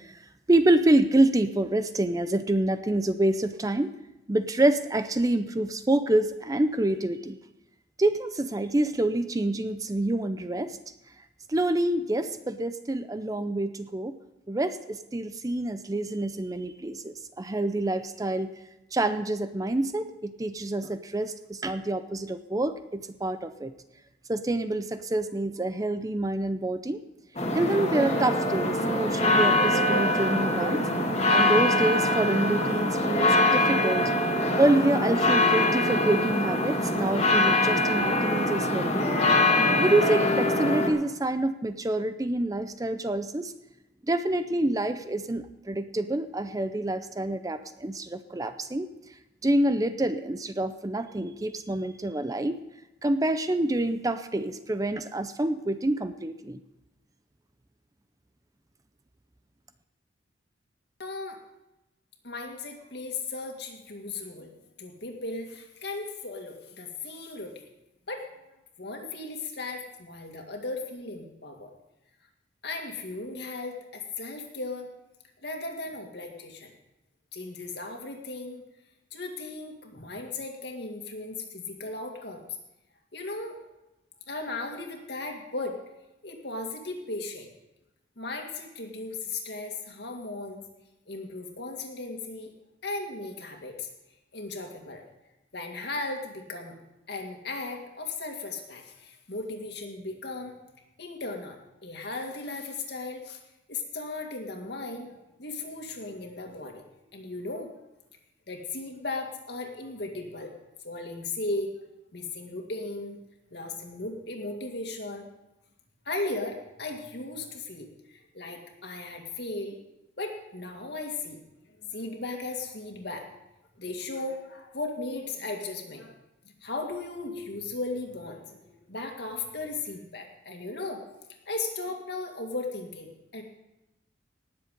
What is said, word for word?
People feel guilty for resting as if doing nothing is a waste of time, but rest actually improves focus and creativity. Do you think society is slowly changing its view on rest? Slowly, yes, but there's still a long way to go. Rest is still seen as laziness in many places. A healthy lifestyle challenges that mindset. It teaches us that rest is not the opposite of work, it's a part of it. Sustainable success needs a healthy mind and body. And then there are tough days, emotionally or physically draining ones, and those days following routines feels difficult. Earlier, I felt guilty for breaking habits. Now, I feel adjusting routines is healthy. Would you say flexibility is a sign of maturity in lifestyle choices? Definitely, life isn't predictable. A healthy lifestyle adapts instead of collapsing. Doing a little instead of nothing keeps momentum alive. Compassion during tough days prevents us from quitting completely. know, mindset plays such a huge role. Two people can follow the same routine, but one feels stressed while the other feels empowered. And viewing health as self-care rather than obligation changes everything. Do you think mindset can influence physical outcomes? You know, I'm agree with that, but a positive patient mindset reduce stress hormones, improve consistency, and make habits enjoyable. When health become an act of self-respect, motivation become internal. A healthy lifestyle start in the mind before showing in the body. And you know that setbacks are inevitable. Falling sick, missing routine, losing mot- motivation. Earlier, I used to feel like I had failed, but now I see feedback as feedback. They show what needs adjustment. How do you usually bounce back after a feedback? And you know, I stop now overthinking and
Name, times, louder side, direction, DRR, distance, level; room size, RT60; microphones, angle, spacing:
voice 1, 0.5-3.9 4.3-7.4 8.0-10.7 11.5-14.1 14.5-18.5 18.9-23.7 24.3-27.0 27.5-30.8 31.3-34.0 34.6-39.1 39.8-43.5 44.1-48.9 49.4-52.6 53.0-56.6, right 1 dB, 20° right, 11 dB, 0.5 m, -27 dB
sound 1, 27.4-40.9, left 1 dB, 35° left, 1.7 m, -24 dB
voice 2, 61.0-61.4 62.2-64.5 64.8-67.5 68.1-68.2 68.8-71.7 72.6-74.9 75.4-76.7 77.3-78.6 79.1-82.4 83.1-83.6 84.3-85.8 86.2-87.5 88.2-90.6 91.1-92.5 92.8-93.9 94.3-95.0 95.5-96.8 97.1-100.6 101.0-103.4 103.7-105.1 105.4-106.8 107.1-107.7 108.5-110.5 110.8-111.7 112.1-113.2 113.5-115.3 116.1-117.9 118.3-119.7 120.2-121.4 121.9-123.3 123.8-126.1 126.6-131.0 131.5-133.4, left 3 dB, 60° left, 2 dB, 2.2 m, -36 dB
18.5 x 7.5 x 5.3 m, 0.93 s
head